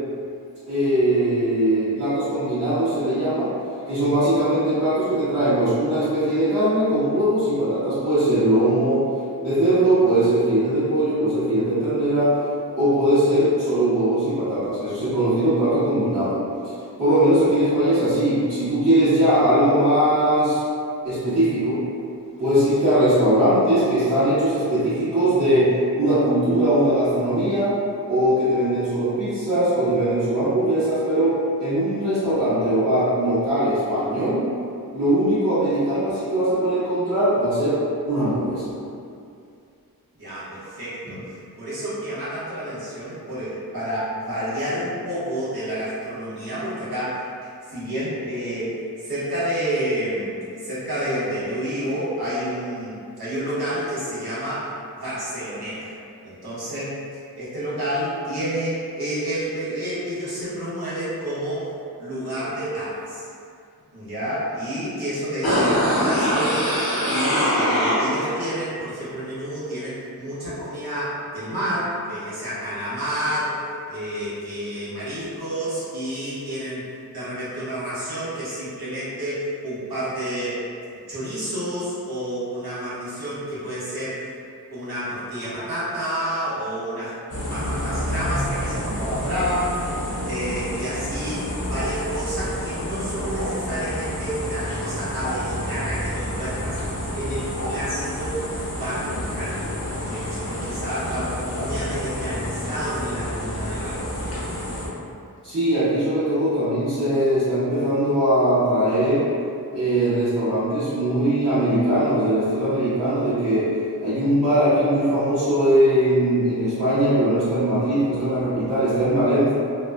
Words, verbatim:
eh, platos combinados se le llama, que son básicamente platos que te traen pues una especie de carne con huevos y patatas. Puede ser lomo de cerdo, puede ser filete de pollo, puede ser filete de ternera o puede ser solo huevos y patatas. Eso se conoce como plato combinado. Por lo menos aquí en España es así. Si tú quieres ya algo más específico, puedes irte a restaurantes que están hechos específicos de una cultura o una gastronomía, o que te venden solo pizzas, o te venden solo hamburguesas, pero en un restaurante o bar local español, lo único americano así que vas a poder encontrar va a ser una hamburguesa. Ya, perfecto. Por eso me llama tanto la atención, por, para variar un poco de la gastronomía, porque acá, si bien eh, cerca de cerca de donde yo vivo hay un, hay un local que se llama Barceloneta. Entonces, este local tiene, eh, eh, eh, ellos se promueven como lugar de tapas, ¿ya? Y eso te dice, ellos tienen, por ejemplo, en el menú tienen mucha comida del mar, eh, que sea calamar, eh, que mariscos, y tienen de repente una ración que es simplemente un par de chorizos o una guarnición que puede ser una tortilla de patata o unas papas bravas que son como bravas, eh, y así varias cosas que no son necesariamente una cosa americana que tú encuentras en el clásico bar local, que es quizás muy americanizado en la cultura. Sí, aquí sobre todo también se está empezando a traer Eh, restaurantes muy americanos, del estilo americano, de que hay un bar aquí muy famoso en, en España, pero no está en Madrid, no está en la capital, está en Valencia.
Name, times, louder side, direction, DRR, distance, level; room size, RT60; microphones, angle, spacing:
voice 1, 0.7-3.5 3.9-9.0 9.4-12.3 12.7-20.6 21.0-21.8 22.4-27.7 28.1-34.4 34.9-37.8 38.1-38.7 105.4-109.2 109.7-113.7 114.0-119.5, right 1 dB, 45° right, -16 dB, 1.2 m, -20 dB
voice 2, 40.2-55.9 56.2-56.9 57.4-63.3 63.9-80.6 81.1-84.3 84.7-87.2 87.5-89.9 90.3-99.7 100.1-104.0, right 1 dB, 85° right, -11 dB, 1.1 m, -29 dB
sound 1, 65.4-68.4 68.7-68.8, equal, 80° left, 0.9 m, -21 dB
sound 2, 87.3-104.9, equal, 40° left, 0.7 m, -29 dB
2.9 x 2.1 x 2.3 m, 2.4 s
wide cardioid pair, 45°, 37 cm